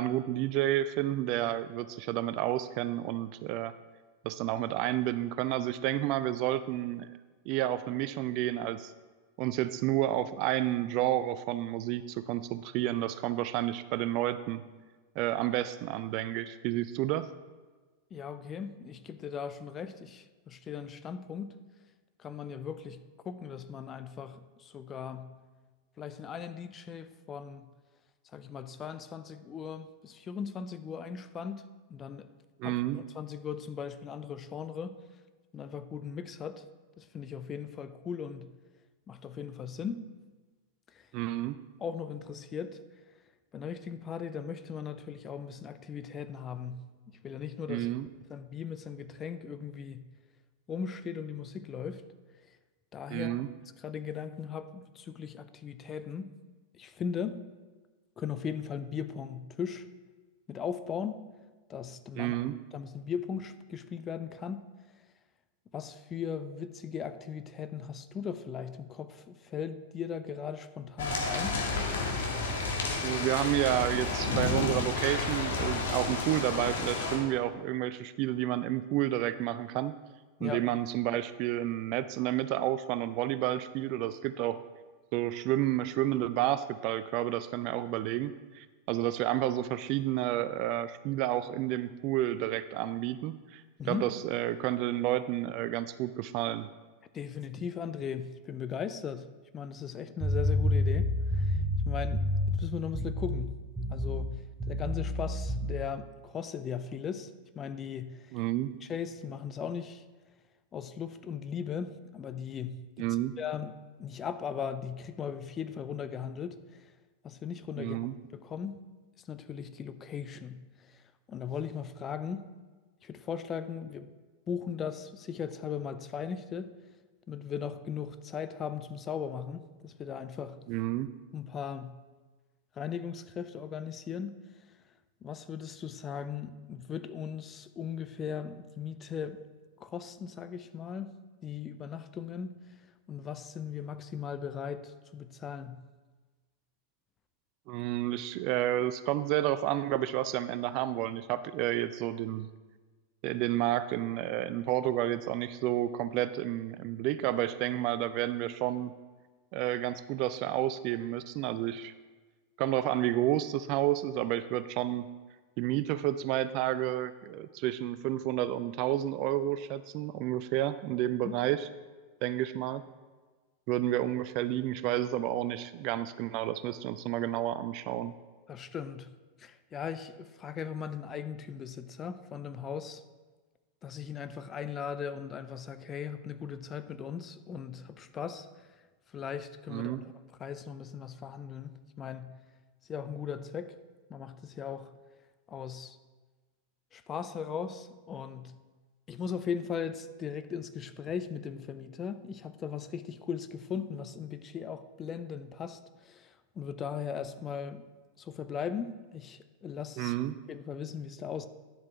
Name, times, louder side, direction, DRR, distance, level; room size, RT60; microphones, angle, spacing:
voice 1, 0.0-3.7 4.2-7.1 7.5-8.9 9.4-14.6 15.2-17.3 32.6-33.0 41.1-41.6 47.7-48.1 53.1-53.5 62.2-62.6 73.0-79.9 80.4-84.6 85.1-93.6 93.9-96.7 108.3-108.8 113.0-113.3 117.8-118.1 130.7-131.2 147.7-152.5 153.2-158.9 159.5-161.9 162.6-165.1 165.6-171.7 172.2-172.9 173.7-178.1 189.7-190.0 210.0-210.4, right 14 dB, 45° right, 14 dB, 0.4 m, -30 dB
voice 2, 18.1-21.5 22.2-23.0 23.2-25.3 26.0-27.7 28.3-31.6 31.9-32.3 32.6-35.0 35.5-36.7 37.0-38.5 39.1-40.1 40.9-41.1 41.8-42.8 43.5-46.9 47.2-47.9 48.3-50.1 50.7-52.0 52.5-52.6 52.9-53.4 53.8-56.3 56.7-57.4 58.2-59.9 60.5-61.3 61.7-62.4 62.7-64.7 65.7-71.6 80.4-80.6 93.8-94.0 97.1-103.6 103.9-107.3 107.6-108.4 108.8-110.0 110.7-113.7 114.0-116.9 117.2-118.0 118.3-118.8 119.3-121.0 121.3-122.5 123.0-124.1 124.5-126.7 127.3-130.6 131.3-132.0 132.8-134.3 135.2-139.4 139.8-141.1 141.4-142.6 143.1-145.8 171.2-171.4 178.5-179.1 179.4-183.0 183.8-188.7 189.1-190.1 190.4-192.3 192.9-193.8 194.1-194.9 195.5-196.0 196.9-198.5 199.1-207.8 208.2-210.1 210.5-211.5, left 7 dB, 25° left, 11 dB, 0.5 m, -38 dB
sound 1, 71.0-77.2, left 3 dB, 60° left, 1.7 m, -31 dB
sound 2, 100.2-102.6 102.9-103.5 103.8-104.3 104.6-105.8, left 1 dB, 5° right, 1.2 m, -29 dB
10.5 x 7.3 x 3.6 m, 1.3 s
figure-of-eight pair, 90°, 0 cm